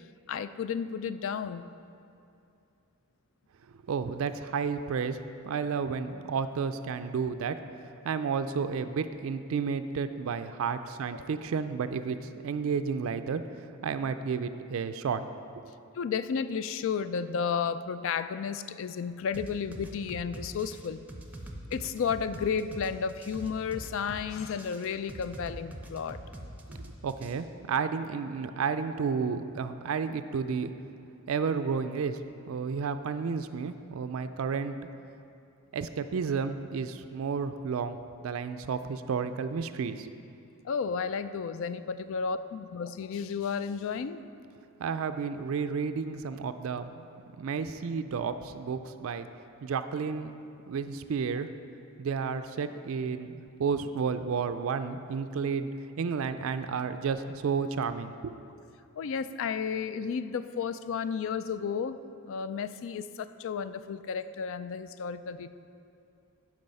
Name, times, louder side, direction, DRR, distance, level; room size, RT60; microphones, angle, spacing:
voice 1, 0.3-1.6 11.1-11.2 15.9-21.1 21.7-26.2 40.6-44.2 59.0-62.0 62.3-65.5, left 6 dB, 60° left, 12 dB, 0.3 m, -32 dB
voice 2, 3.9-5.2 5.4-7.6 8.0-13.4 13.8-15.2 15.6-15.7 26.7-26.8 27.0-30.7 31.3-34.8 35.7-40.1 44.8-47.1 47.4-49.3 49.6-50.4 50.7-51.5 52.0-55.7 56.0-58.3, right 5 dB, 65° right, 10 dB, 0.4 m, -31 dB
sound 1, 19.3-27.3, right 1 dB, 5° right, 0.6 m, -43 dB
12.0 x 4.8 x 5.4 m, 2.6 s
head